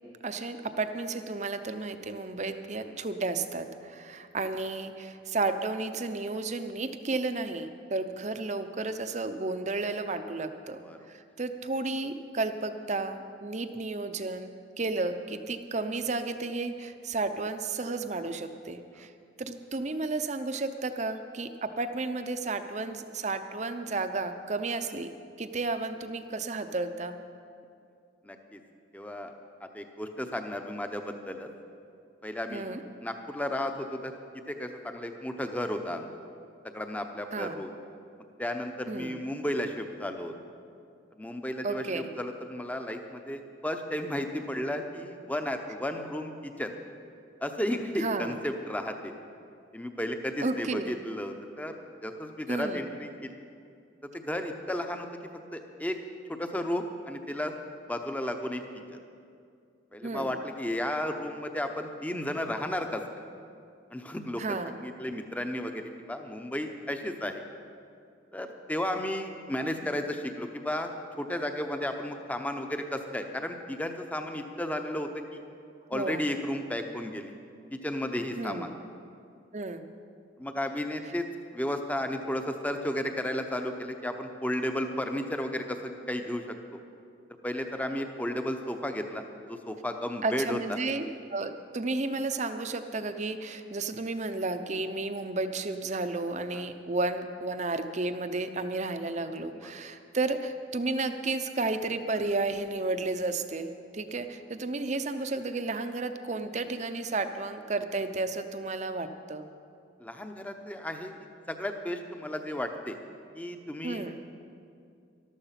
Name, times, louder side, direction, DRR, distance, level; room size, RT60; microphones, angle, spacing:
voice 1, 0.2-10.8 11.1-19.1 19.4-25.1 25.4-27.2 32.5-32.8 37.3-37.6 38.9-39.1 41.6-42.1 48.0-48.3 50.4-51.0 52.5-52.8 60.0-60.3 64.4-64.7 69.8-69.9 75.9-76.2 78.3-78.7 79.5-79.9 90.2-91.0 91.3-109.5 113.8-114.2, right 3 dB, 35° right, 9 dB, 0.7 m, -32 dB
voice 2, 28.2-28.6 28.9-29.3 29.6-31.5 32.2-32.6 33.0-34.1 34.5-36.1 36.7-37.7 38.4-40.3 41.2-46.7 47.4-49.1 49.7-51.7 52.0-53.3 54.1-55.1 55.5-56.0 56.3-57.5 57.9-58.6 58.9-59.0 59.9-63.0 63.9-64.4 64.8-67.4 68.3-70.9 71.2-75.4 75.9-77.3 77.7-78.7 80.4-81.3 81.5-86.8 87.4-90.8 96.5-96.7 99.6-99.7 110.0-111.1 111.5-113.0 113.3-114.2, left 1 dB, 10° left, 6 dB, 0.7 m, -33 dB
14.0 x 12.5 x 5.8 m, 2.4 s
head